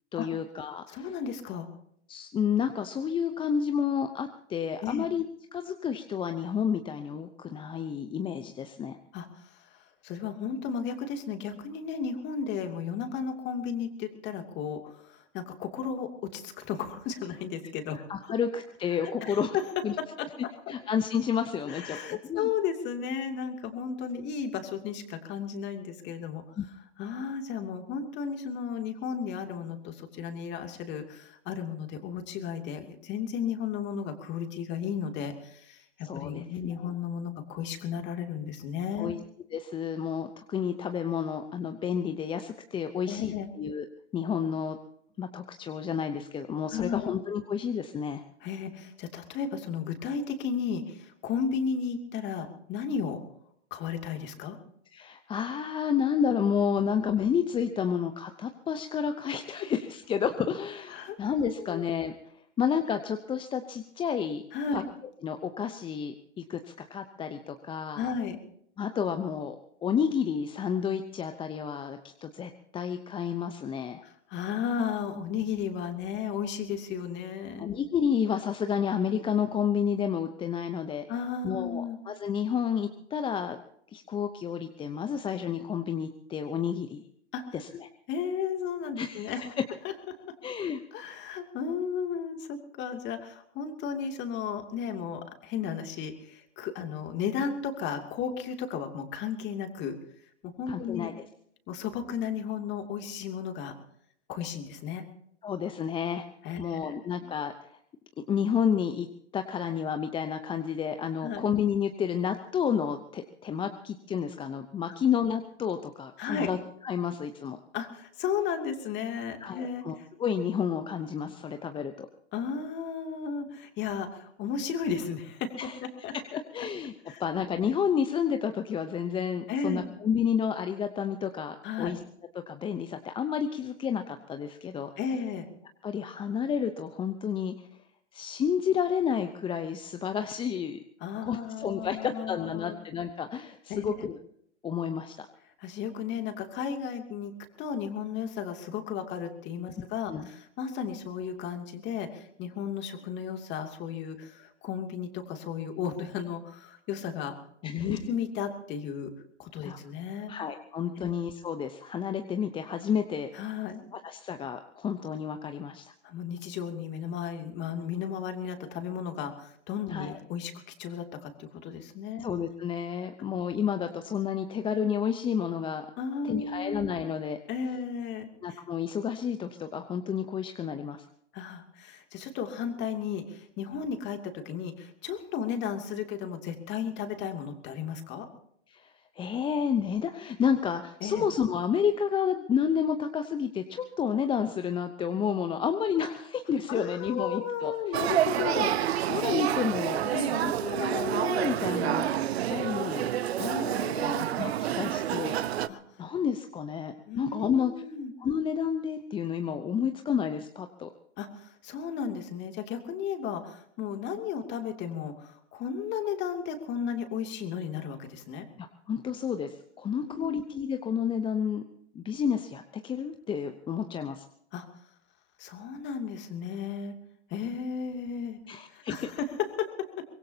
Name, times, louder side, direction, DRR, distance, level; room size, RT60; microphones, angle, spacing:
voice 1, 0.1-1.0 2.1-5.2 5.5-9.0 18.1-19.6 19.8-19.9 20.7-22.5 26.6-26.7 36.0-36.9 39.0-39.2 39.5-43.8 44.1-44.8 45.2-48.2 54.9-62.1 62.6-64.4 64.7-64.8 65.2-68.1 68.8-69.6 69.8-74.0 77.6-81.0 81.4-83.6 83.9-87.0 87.5-87.9 89.0-89.3 90.4-90.8 100.7-101.1 105.4-106.3 106.6-107.7 108.3-109.1 109.3-116.6 116.8-117.6 119.4-122.1 125.6-125.7 126.3-126.9 127.2-132.0 132.5-134.9 135.8-137.5 138.1-140.8 141.2-144.2 144.6-145.3 150.1-150.3 157.6-157.9 159.6-159.8 160.3-163.3 164.0-165.9 169.9-170.2 172.2-175.9 176.3-177.4 178.4-181.0 188.7-198.0 198.5-198.7 199.1-203.4 204.4-205.3 206.0-207.7 208.2-210.9 218.6-221.6 221.9-224.2 228.5-228.9, left 7 dB, 15° left, 7 dB, 0.7 m, -30 dB
voice 2, 0.9-1.7 4.8-5.1 9.1-18.3 19.0-19.6 20.0-20.3 21.7-26.4 27.0-35.8 36.1-39.1 43.1-43.5 46.7-47.1 48.4-53.2 53.7-54.6 59.1-59.2 60.9-61.2 61.6-61.8 64.5-64.8 68.0-68.4 74.0-77.7 81.1-82.0 87.3-87.4 88.1-89.6 89.8-90.2 90.9-100.0 100.4-101.2 101.7-103.7 104.3-105.0 106.4-106.9 107.2-107.3 111.2-111.5 116.2-116.5 117.7-120.0 122.3-125.5 125.8-126.1 127.1-127.2 129.5-129.9 131.6-132.0 135.0-135.4 141.0-142.8 143.7-143.9 145.6-147.3 147.6-157.3 157.6-159.1 159.4-160.3 161.0-161.1 163.3-163.9 166.0-172.3 176.0-176.9 177.5-178.6 181.3-188.3 191.0-191.3 196.7-198.8 200.1-200.4 203.4-204.3 205.7-205.8 207.1-208.1 211.2-218.5 220.0-220.4 224.5-224.7 225.4-226.9 227.3-228.4 228.7-229.7, left 7 dB, 30° left, 5 dB, 2.7 m, -34 dB
Male speech man speaking / Child speech kid speaking / Conversation, 197.9-205.7, right 11 dB, 65° right, 1.0 m, -28 dB
24.0 x 21.5 x 2.8 m, 0.70 s
hypercardioid pair, 120°, 34 cm